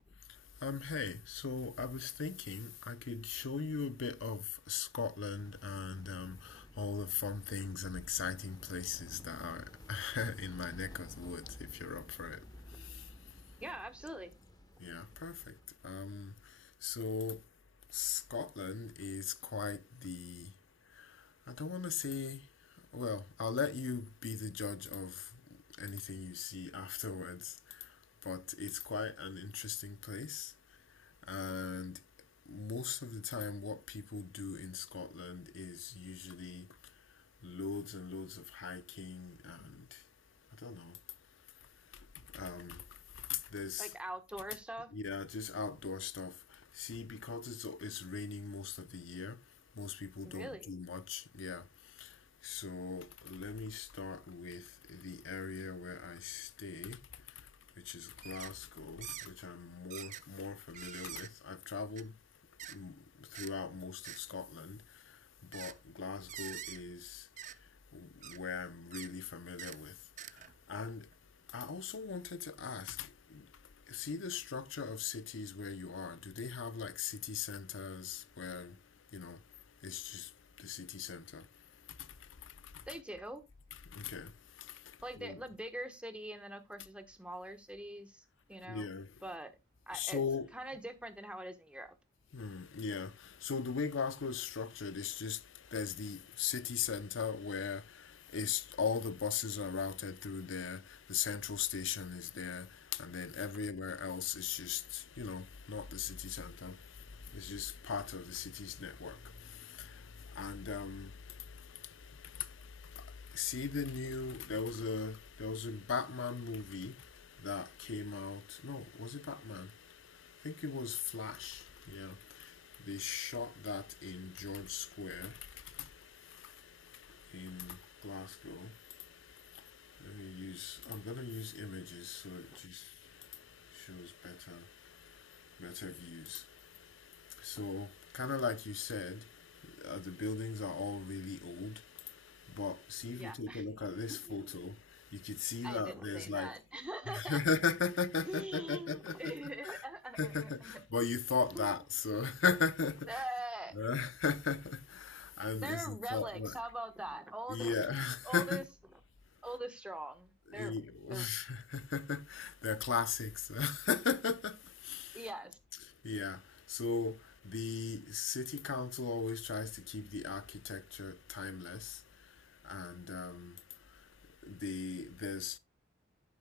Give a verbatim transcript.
Um, hey, so I was thinking I could show you a bit of Scotland and um, all the fun things and exciting places that are in my neck of the woods if you're up for it. Yeah, absolutely. Yeah, perfect. Um, so Scotland is quite the, I don't want to say, well, I'll let you be the judge of anything you see afterwards, but it's quite an interesting place. And most of the time, what people do in Scotland is usually loads and loads of hiking, and I don't know, um, there's Like outdoor stuff? yeah, just outdoor stuff. See, because it's it's raining most of the year, most people don't Really? do much. Yeah. So let me start with the area where I stay, which is Glasgow, which I'm more more familiar with. I've traveled mm, throughout most of Scotland, but Glasgow is where I'm really familiar with. And I also wanted to ask, see the structure of cities where you are. Do they have like city centers where, you know, it's just the city center? They do. Okay. Like the, Mm. the bigger city, and then of course there's like smaller cities, you know, Yeah. but I, it's So, kind of different than how it is in Europe. hmm, yeah. So the way Glasgow is structured is just there's the city center where it's all the buses are routed through there, the central station is there, and then everywhere else is just, you know, not the city center. It's just part of the city's network. And um see the new there was a there was a Batman movie that came out. No, was it Batman? I think it was Flash. Yeah. They shot that in George Square in Glasgow. Let me use I'm gonna use images so it just shows better better views. So kind of like you said, uh, the buildings are all really old, but see if you Yeah, take a look at this photo, you could see I that did there's say like that. but you thought that, so Uh, and this They're is thought relics. that, How about that? Oldest, yeah. oldest, oldest strong. They're, they're They're classics. yes. Yeah. So the city council always tries to keep the architecture timeless, and um, they there's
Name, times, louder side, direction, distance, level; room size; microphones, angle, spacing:
voice 1, 0.6-4.4 4.7-6.4 6.8-11.4 11.8-12.4 14.8-15.3 15.8-16.3 16.8-17.4 17.9-19.3 19.5-20.5 21.5-22.4 22.9-25.1 25.8-27.4 28.3-30.5 31.3-31.9 32.5-36.6 37.4-38.3 38.5-39.6 40.6-40.9 42.3-42.8 43.5-43.9 44.9-46.3 46.8-49.4 49.8-51.6 52.4-54.6 54.9-57.0 57.9-58.0 58.3-62.1 62.7-62.9 63.4-64.8 65.5-67.0 68.3-69.9 70.7-71.0 71.5-73.0 73.9-78.7 79.1-79.4 79.8-80.2 80.6-81.4 84.0-84.3 85.2-85.4 88.7-89.0 89.9-90.5 92.3-93.1 93.4-95.4 95.7-97.8 98.3-100.8 101.1-102.7 103.0-106.8 107.3-109.2 110.4-111.1 113.3-116.9 117.4-119.7 120.4-122.1 122.9-125.3 127.3-127.8 128.0-128.7 130.0-132.8 133.9-134.6 135.6-136.4 137.4-137.9 138.1-139.2 139.8-141.7 142.5-144.7 145.1-146.5 147.1-149.3 149.6-149.8 150.2-153.2 153.7-156.5 157.5-158.6 160.5-164.5 164.9-165.0 166.0-166.4 166.7-167.1 167.4-171.9 172.7-173.5 174.4-175.6, left 5 dB, 90° left, 0.6 m, -38 dB
sound 1, 5.4-15.7, equal, 20° left, 1.0 m, -54 dB
voice 2, 13.6-14.3 43.8-44.9 50.2-50.7 82.9-83.4 85.0-88.9 89.2-89.5 89.9-90.2 90.5-91.9 132.5-132.6 143.2-143.7 144.1-144.5 145.6-147.4 148.2-150.8 151.5-151.7 153.1-153.7 155.5-157.8 158.2-158.6 159.4-160.7 161.1-161.2 165.1-165.6, right 1 dB, 5° right, 1.1 m, -43 dB
sound 2, 58.2-58.5 59.0-59.3 59.9-60.2 60.7-61.3 62.0-62.1 62.6-62.8 63.3-63.5 64.0-64.2 65.5-65.7 66.3-66.8 67.4-67.6 68.2-68.4 68.9-69.1 69.6-69.8 70.2-70.6 71.1-71.2, right 11 dB, 40° right, 0.5 m, -46 dB
11.0 x 8.8 x 2.2 m
head